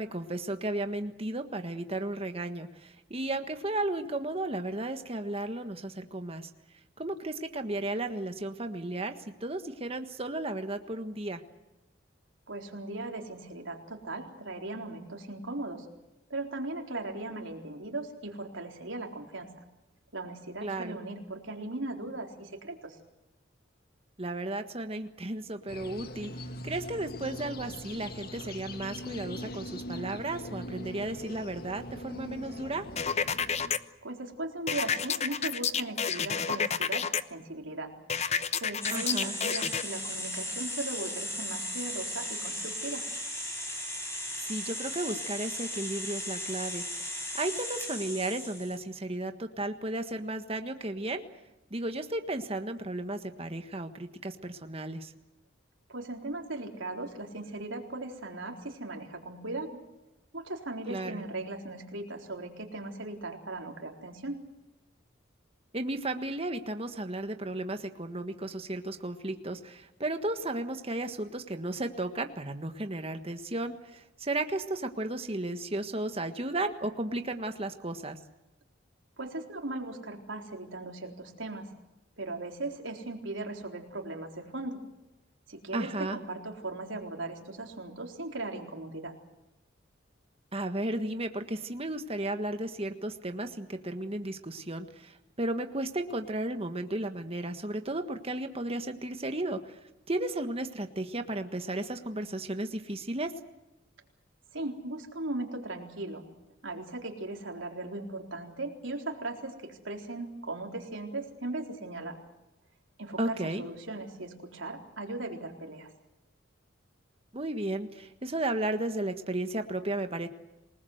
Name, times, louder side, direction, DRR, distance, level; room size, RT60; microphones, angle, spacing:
voice 1, 0.0-6.5 7.0-9.1 9.4-11.4 20.6-21.0 24.2-26.3 26.6-32.9 38.9-39.3 44.4-51.2 51.7-55.1 60.8-61.2 65.7-78.2 85.7-86.2 90.5-99.8 100.1-103.3 113.2-113.6 117.3-120.3, right 2 dB, 30° right, 7 dB, 1.5 m, -34 dB
voice 2, 12.5-15.9 16.3-19.5 20.1-23.0 34.0-37.9 38.6-43.0 55.9-59.7 60.3-64.4 79.2-81.7 82.2-84.8 85.5-89.1 104.5-106.2 106.6-112.2 113.0-115.9, right 2 dB, 75° right, 2 dB, 4.0 m, -38 dB
sound 1, 25.7-33.7, left 1 dB, 50° left, 1.6 m, -41 dB
sound 2, 33.0-33.8 34.7-37.2 38.1-39.8, left 6 dB, 35° left, 0.9 m, -29 dB
sound 3, 38.8-48.8, left 1 dB, 15° left, 6.7 m, -36 dB
27.5 x 19.5 x 8.0 m, 0.95 s
head